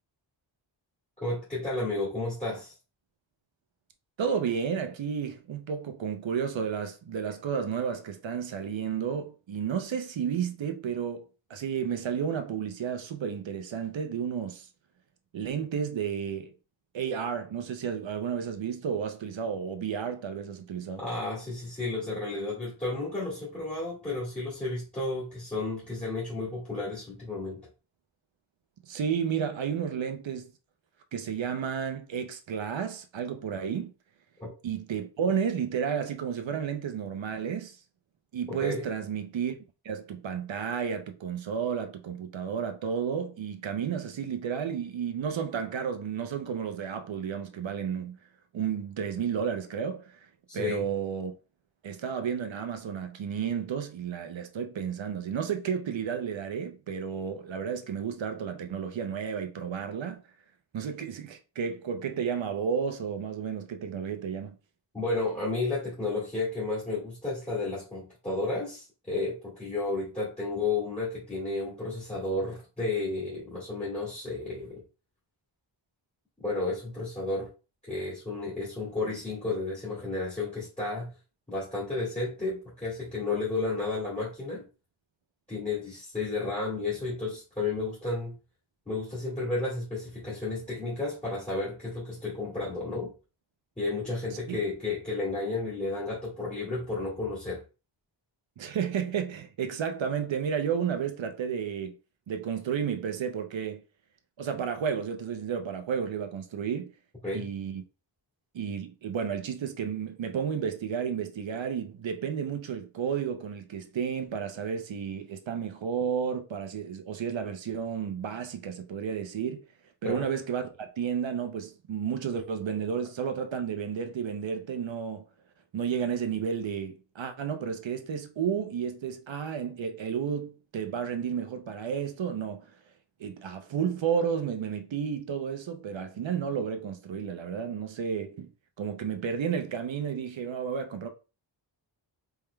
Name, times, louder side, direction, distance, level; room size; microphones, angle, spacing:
voice 1, 1.2-2.7 21.0-27.6 34.4-34.5 38.5-38.9 50.5-50.9 64.9-74.8 76.4-77.5 77.9-81.1 81.5-84.7 85.5-88.4 88.9-93.1 93.8-97.6 107.2-107.4 120.0-120.2, left 3 dB, 10° left, 2.0 m, -32 dB
voice 2, 4.2-14.7 15.3-16.5 16.9-21.0 28.8-30.5 31.1-33.9 34.6-37.8 38.3-39.5 39.8-48.2 48.5-50.2 50.5-51.3 51.8-60.2 60.7-64.6 94.5-94.6 98.6-101.9 102.3-103.8 104.4-106.9 107.3-107.8 108.5-119.6 120.0-125.2 125.7-132.7 133.2-138.5 138.8-141.1, right 7 dB, 70° right, 0.7 m, -32 dB
4.5 x 3.6 x 2.2 m
wide cardioid pair, 115°, 47 cm